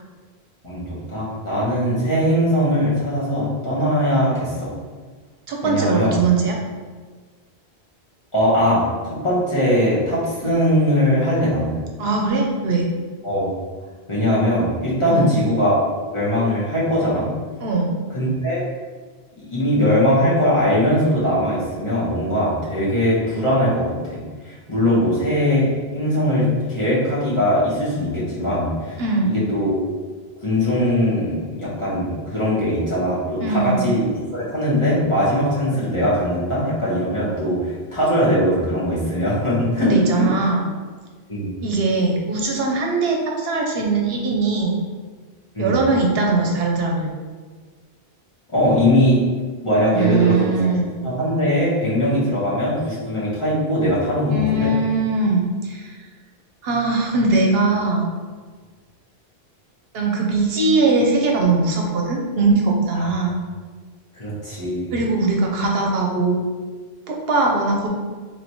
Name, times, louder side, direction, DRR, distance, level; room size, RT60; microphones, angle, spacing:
voice 1, 0.6-4.7 5.6-6.2 8.3-11.8 13.2-13.5 14.1-15.8 16.1-17.3 18.1-18.6 19.4-29.8 30.4-40.3 41.3-41.5 45.5-45.8 48.5-49.2 49.6-50.6 51.0-54.7 62.9-63.3 64.1-64.9, equal, 30° left, -8 dB, 1.2 m, -20 dB
voice 2, 5.5-6.6 12.0-12.9 15.0-15.3 17.6-17.9 29.0-29.3 33.4-33.9 39.8-40.6 41.6-44.8 45.6-47.1 49.9-50.9 54.3-56.0 56.6-58.1 59.9-63.4 64.9-66.4 67.1-67.9, right 3 dB, 70° right, 0 dB, 0.9 m, -20 dB
3.1 x 3.1 x 4.1 m, 1.5 s
omnidirectional pair, 1.1 m